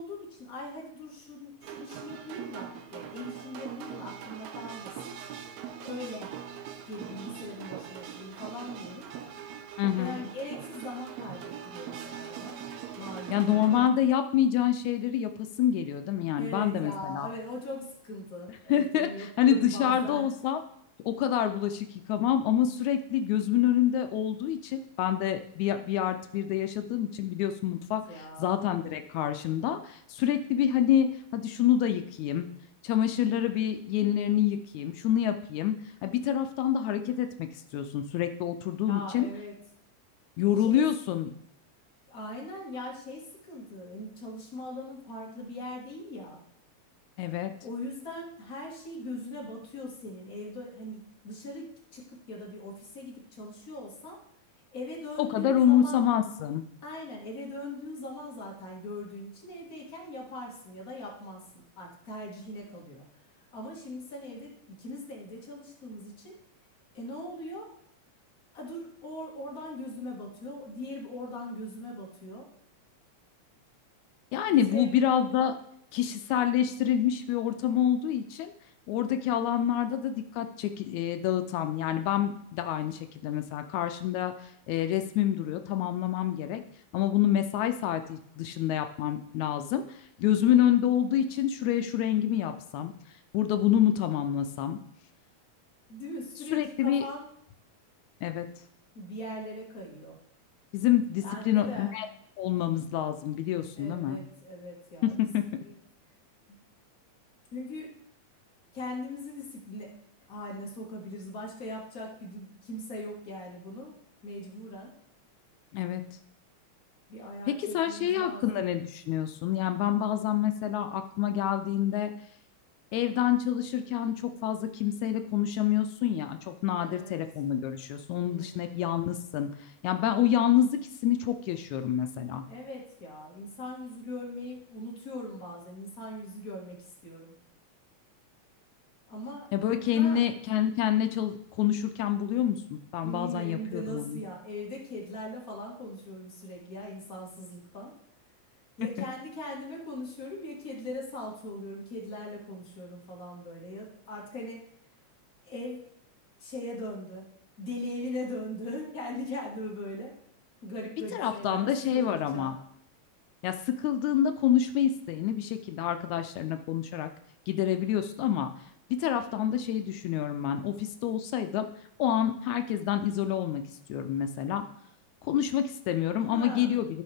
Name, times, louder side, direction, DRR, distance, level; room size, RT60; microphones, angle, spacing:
voice 1, 0.0-5.2 5.8-6.3 6.9-9.1 10.0-12.6 13.0-13.4 16.4-20.3 28.1-28.5 38.9-39.5 40.7-40.8 42.1-46.4 47.6-54.2 54.7-56.0 56.8-63.1 63.5-66.4 66.9-67.7 68.5-72.5 74.3-74.9 95.9-97.3 98.9-100.2 101.2-101.9 103.8-105.3 105.6-105.7 106.5-106.6 107.5-107.9 108.7-110.0 110.3-114.0 114.2-114.9 117.1-118.6 126.8-127.2 128.3-128.9 132.5-136.8 137.0-137.3 139.1-139.5 139.9-140.2 143.0-147.9 148.8-154.6 155.4-155.9 156.4-157.3 157.6-160.1 160.6-162.5 176.2-176.8, left 1 dB, 35° left, -2 dB, 2.0 m, -40 dB
sound 1, 1.6-13.9, right 8 dB, 75° right, 1.9 m, -42 dB
voice 2, 9.8-10.2 13.3-17.3 18.7-20.6 21.0-28.0 28.4-32.5 32.8-35.8 36.0-39.3 40.4-41.3 47.2-47.5 55.2-56.6 74.3-75.6 75.9-78.5 78.9-86.6 86.9-92.9 93.3-94.8 96.5-97.0 98.2-98.5 100.7-102.1 102.4-104.2 105.0-105.4 115.7-116.0 117.5-122.1 122.9-132.4 139.5-144.2 161.1-162.5 163.4-167.1 167.5-168.5 168.9-171.7 172.0-173.6 173.9-174.7 175.2-177.0, left 10 dB, 80° left, 8 dB, 1.9 m, -27 dB
14.5 x 5.5 x 3.4 m, 0.70 s
omnidirectional pair, 3.3 m